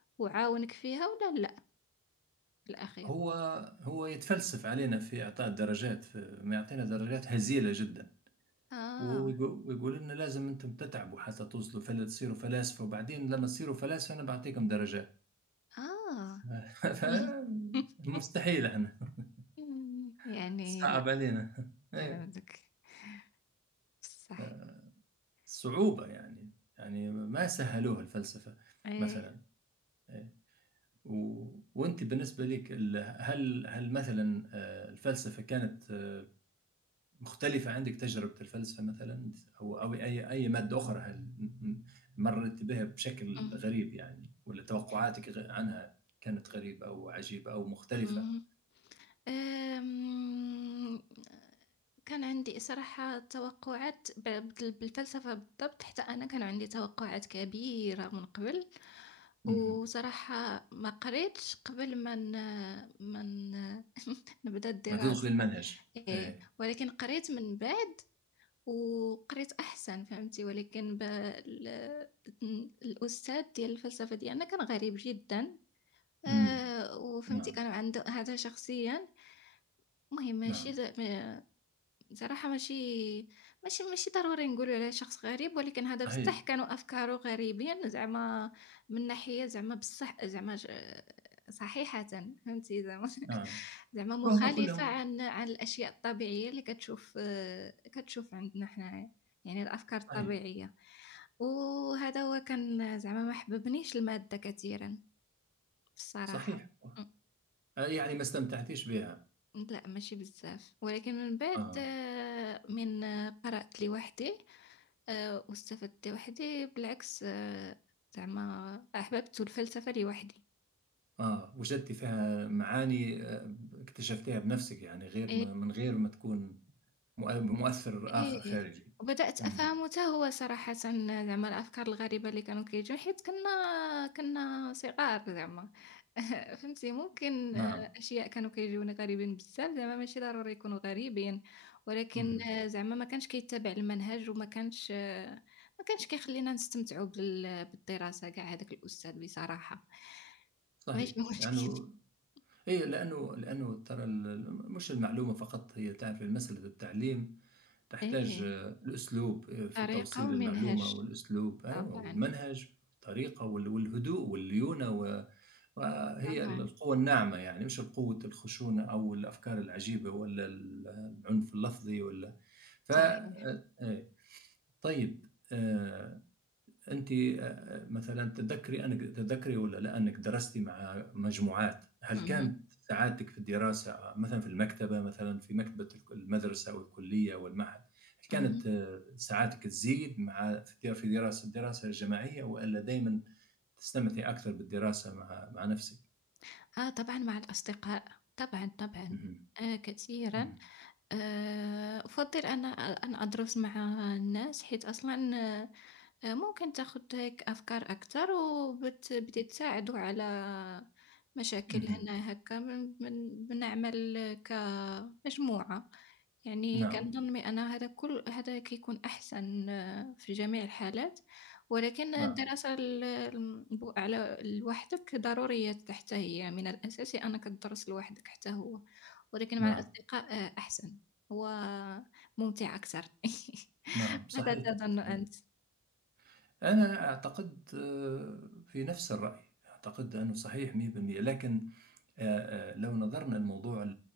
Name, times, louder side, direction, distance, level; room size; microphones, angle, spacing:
voice 1, 0.2-1.5 2.7-3.1 8.7-9.3 15.7-16.4 17.1-17.3 17.7-17.8 19.6-21.0 22.0-22.6 22.9-23.2 24.0-24.5 28.8-29.2 43.4-43.6 48.1-48.4 49.0-51.5 52.1-65.2 66.1-66.3 66.6-67.9 68.7-72.1 72.4-75.6 76.2-79.6 80.1-81.4 82.1-91.0 91.6-99.1 99.4-105.0 106.0-106.6 107.0-107.1 109.5-117.7 118.1-120.3 125.3-125.4 128.1-128.6 129.0-150.4 150.9-151.7 158.0-158.5 159.8-160.9 161.7-162.2 166.3-166.7 173.0-173.1 182.2-182.5 188.3-188.6 196.4-199.3 199.6-216.2 216.4-229.8 230.1-231.0 231.3-235.3, left 7 dB, 45° left, 0.3 m, -38 dB
voice 2, 3.0-8.1 9.0-15.1 16.4-19.5 20.2-20.4 20.8-22.3 24.4-24.9 25.5-26.5 26.8-28.5 29.0-29.4 30.1-30.3 31.0-36.3 37.2-45.9 46.2-48.1 59.4-59.8 64.9-65.7 66.1-66.4 76.3-76.6 77.3-77.6 80.4-80.7 86.0-86.3 93.2-93.6 94.2-94.9 100.1-100.3 106.3-107.0 107.8-109.2 111.5-111.8 121.2-126.5 127.2-128.8 129.4-129.5 137.5-137.8 142.1-142.4 150.9-151.1 151.4-151.8 152.7-157.4 157.9-162.7 163.0-174.0 174.3-174.5 174.8-175.2 175.5-176.2 176.9-182.6 182.9-193.3 193.8-196.0 199.1-199.4 200.3-200.6 211.7-212.0 216.7-217.1 222.2-222.4 229.6-229.8 233.9-234.6 235.0-235.2 236.3-241.9 242.2-243.9, right 3 dB, 40° right, 0.7 m, -36 dB
8.5 x 5.1 x 3.5 m
head